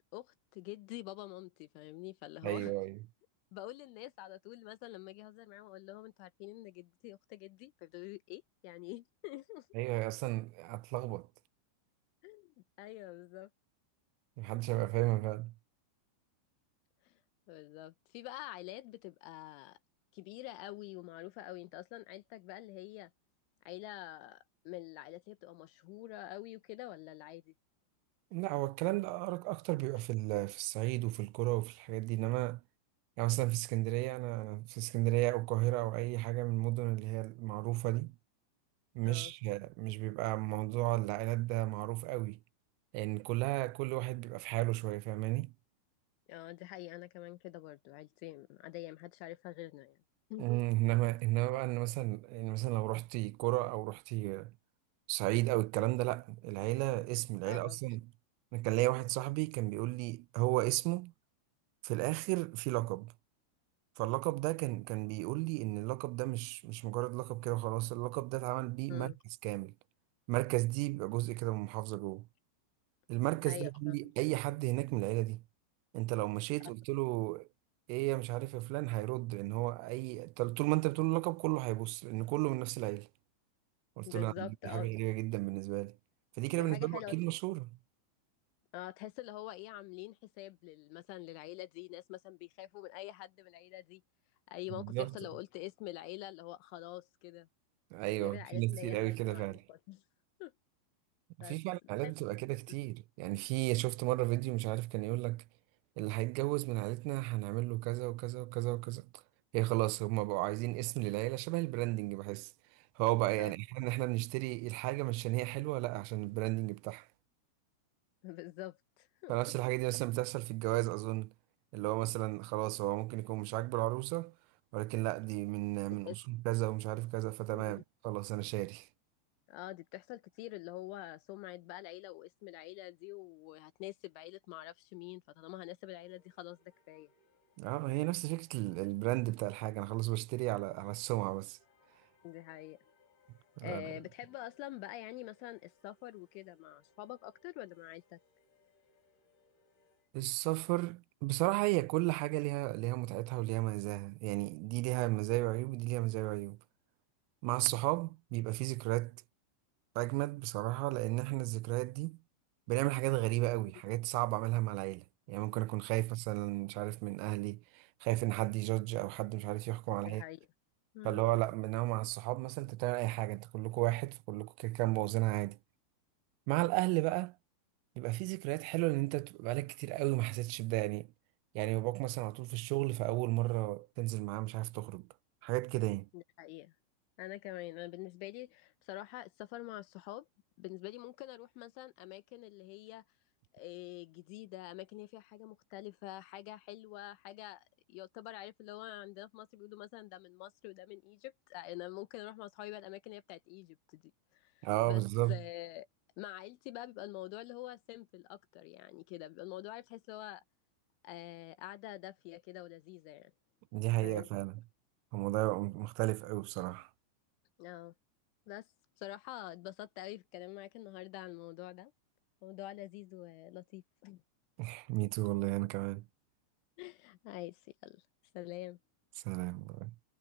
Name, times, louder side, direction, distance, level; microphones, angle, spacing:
voice 1, 0.1-2.7 3.5-9.7 12.2-13.5 17.0-17.2 17.5-19.8 20.1-23.1 23.7-24.4 24.7-27.5 39.1-39.3 46.3-50.0 50.3-50.5 57.5-57.8 68.9-69.2 73.5-74.1 84.1-84.9 86.5-87.2 88.7-94.0 94.5-97.5 98.2-100.0 100.4-100.5 101.4-101.6 102.0-102.1 113.4-113.5 118.2-119.4 126.0-126.2 127.5-127.7 129.5-136.6 136.9-137.1 142.2-142.8 143.6-148.2 170.1-170.4 170.9-171.2 186.1-186.7 187.2-190.3 190.6-193.0 193.5-197.6 197.9-204.0 204.3-205.0 205.3-205.9 206.2-210.4 211.0-213.3 214.0-214.3 217.6-217.9 218.5-218.7 219.0-221.9 222.4-224.2 226.8-228.0 228.3-228.8, left 17 dB, 80° left, 3.0 m, -46 dB
voice 2, 2.4-3.0 9.8-11.3 14.4-15.5 28.3-32.6 33.2-38.1 39.0-42.4 42.9-45.5 50.4-54.5 55.1-58.0 58.5-61.1 61.8-63.1 64.0-69.1 69.4-69.7 70.3-72.3 73.1-75.4 75.9-77.5 77.9-83.1 84.0-86.0 86.4-87.7 94.7-95.1 97.9-99.6 101.4-105.4 106.0-109.2 109.5-112.5 113.0-117.1 119.3-121.3 121.7-124.3 124.7-128.9 137.6-141.6 143.6-143.9 150.1-156.6 157.4-159.2 160.0-162.2 162.7-170.2 171.0-175.6 176.5-177.4 178.0-181.1 181.6-185.1 185.4-186.1 204.6-205.4 213.7-214.6 215.1-216.9 224.6-226.1 229.3-230.0, right 21 dB, 85° right, 3.2 m, -34 dB
sound 1, 135.9-150.1, left 4 dB, 45° left, 4.0 m, -71 dB
omnidirectional pair, 5.8 m